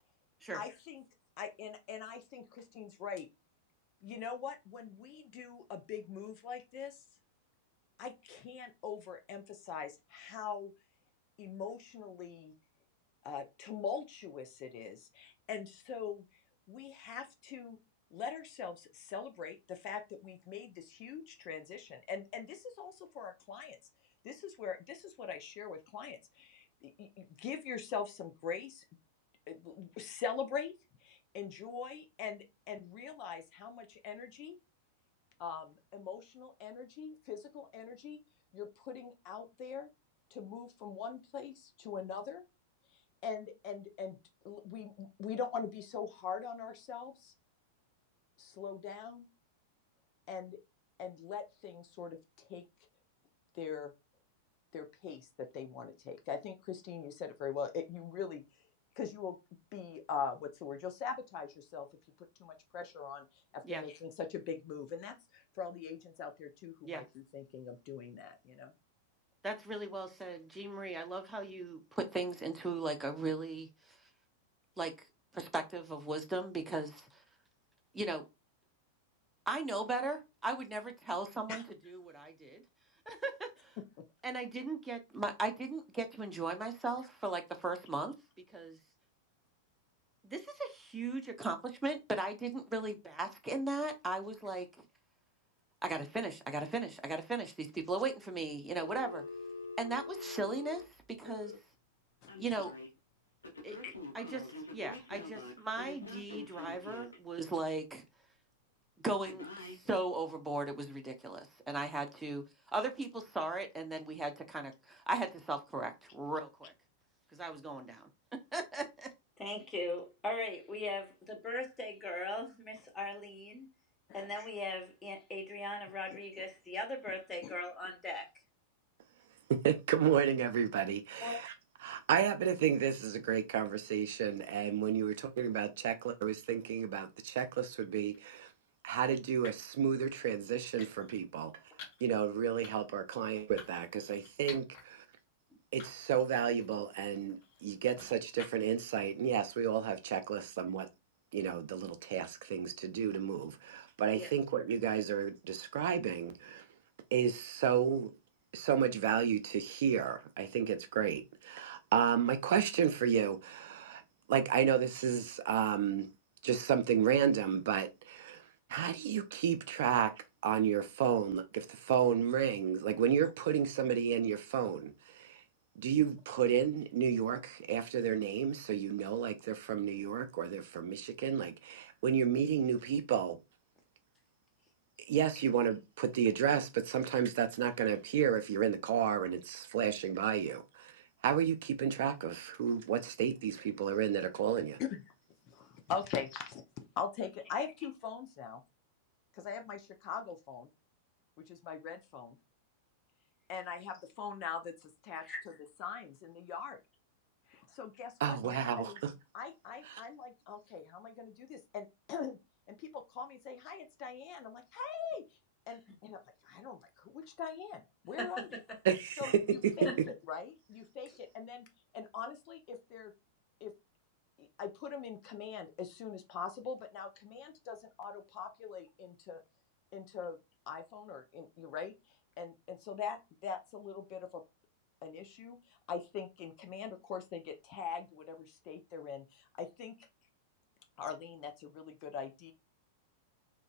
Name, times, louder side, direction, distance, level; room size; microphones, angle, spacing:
voice 1, 0.5-1.0 1.4-3.3 4.0-7.0 8.0-10.7 11.4-12.5 13.2-16.2 16.7-17.8 18.1-23.8 24.2-28.8 29.5-30.7 31.0-34.6 35.4-38.2 38.5-39.9 40.3-42.4 43.2-44.2 44.4-47.3 48.4-49.3 50.3-50.6 51.0-52.6 53.5-53.9 54.7-58.4 59.0-59.4 59.7-61.9 62.4-63.3 63.5-68.7 81.5-81.6 83.8-83.9 102.2-102.3 103.8-103.9 124.1-124.3 126.4-126.5 127.4-127.5 194.8-195.0 195.5-196.6 197.0-198.6 199.3-200.7 201.5-202.4 203.5-206.8 207.5-209.0 209.3-212.4 212.7-215.2 215.7-218.6 219.2-221.7 221.9-223.1 223.6-223.7 224.4-229.4 229.9-230.4 230.7-231.9 232.4-234.4 235.0-235.6 235.9-239.9 241.0-242.5, left 7 dB, 45° left, 0.5 m, -42 dB
voice 2, 69.4-73.7 74.8-74.9 75.3-77.2 77.9-78.2 79.5-82.6 83.1-83.8 84.2-88.1 88.5-88.8 90.2-94.8 95.8-99.2 99.8-100.9 101.2-101.5 102.4-102.7 103.6-103.8 104.1-108.0 109.0-112.4 112.7-116.7 117.3-118.1 118.5-119.1, right 2 dB, 10° right, 0.6 m, -38 dB
Telephone, 98.8-101.6 102.3-102.9 103.4-107.2 109.2-109.8, left 3 dB, 90° left, 0.6 m, -45 dB
voice 3, 119.4-123.7 124.1-128.3 131.2-131.4 154.1-154.3 205.3-205.4 218.2-218.3 219.8-219.9, left 2 dB, 20° left, 1.1 m, -40 dB
voice 4, 129.5-131.5 131.8-138.5 138.8-141.5 142.0-145.0 145.7-150.9 151.3-156.6 157.1-158.1 158.5-164.0 164.3-166.1 166.4-168.4 168.7-170.1 170.4-175.4 175.8-183.4 185.1-194.8 208.2-208.9 209.9-210.0 218.8-219.3 219.6-219.7, right 9 dB, 65° right, 0.4 m, -32 dB
sound 1, 138.1-138.4 139.4-139.8 140.8-141.2 141.8-142.1 142.6-143.0 143.6-144.8 145.3-145.4 145.8-146.3 146.6-148.8, left 6 dB, 65° left, 1.2 m, -50 dB
2.9 x 2.5 x 2.3 m
hypercardioid pair, 100°, 0 cm